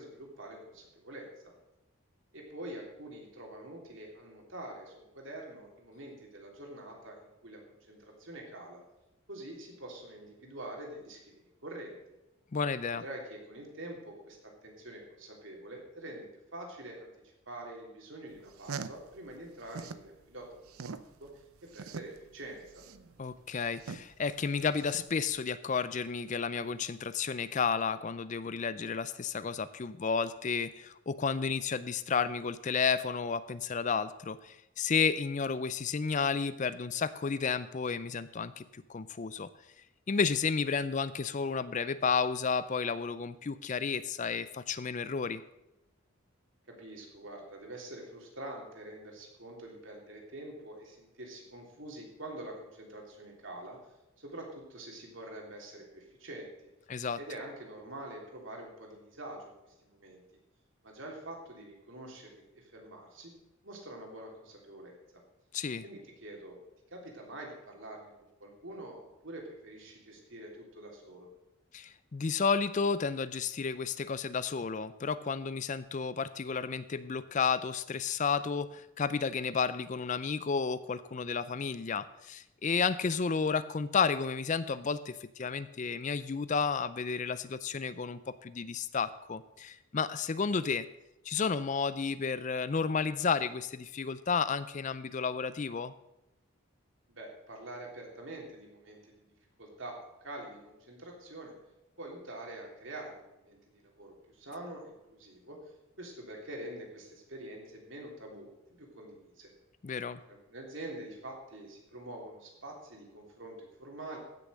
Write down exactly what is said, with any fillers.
sviluppare consapevolezza. E poi alcuni trovano utile annotare sul quaderno i momenti della giornata in cui la concentrazione cala, così si possono individuare degli schemi corretti. Buona idea. Vedrai che con il tempo questa attenzione consapevole rende più facile anticipare il bisogno di una pausa prima di entrare nel pilota automatico e prendere efficienza. Ok, è che mi capita spesso di accorgermi che la mia concentrazione cala quando devo rileggere la stessa cosa più volte o quando inizio a distrarmi col telefono o a pensare ad altro. Se ignoro questi segnali perdo un sacco di tempo e mi sento anche più confuso. Invece se mi prendo anche solo una breve pausa, poi lavoro con più chiarezza e faccio meno errori. Capisco, guarda, deve essere frustrante rendersi conto di perdere tempo e sentirsi confusi quando la concentrazione cala, soprattutto se si vorrebbe essere più efficienti. Ed è Esatto. anche normale provare un po' di disagio in questi momenti, ma già il fatto di riconoscerli e fermarsi mostra una buona consapevolezza. Quindi Sì. ti chiedo, ti capita mai di parlarne con qualcuno oppure preferisci gestire tutto da solo? Di solito tendo a gestire queste cose da solo, però quando mi sento particolarmente bloccato o stressato, capita che ne parli con un amico o qualcuno della famiglia. E anche solo raccontare come mi sento a volte effettivamente mi aiuta a vedere la situazione con un po' più di distacco. Ma secondo te ci sono modi per normalizzare queste difficoltà anche in ambito lavorativo? Beh, parlare apertamente di momenti di difficoltà o cali di concentrazione può aiutare a creare un ambiente di lavoro più sano e inclusivo, questo perché rende queste esperienze meno tabù e più condivise. Vero? In alcune aziende, infatti, si promuovono spazi di confronto informali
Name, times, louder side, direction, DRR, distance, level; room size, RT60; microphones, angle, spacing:
voice 1, 0.0-1.5 2.3-8.8 9.3-12.0 13.0-21.3 21.6-22.8 46.7-53.8 54.2-56.5 57.2-59.5 59.8-60.2 60.8-63.3 63.6-65.0 65.8-66.6 66.9-71.3 97.1-99.3 99.6-101.5 102.0-105.6 106.0-109.5 110.2-114.2, right 1 dB, 60° right, 0 dB, 3.2 m, -46 dB
voice 2, 12.5-13.0 23.2-39.5 40.1-45.4 56.9-57.2 65.5-65.8 71.7-90.9 91.3-95.9 109.8-110.2, left 5 dB, 35° left, 15 dB, 0.4 m, -32 dB
sound 1, 18.4-20.1 20.4-25.4, right 5 dB, 85° right, 0.6 m, -43 dB
15.5 x 6.8 x 6.4 m, 0.94 s
head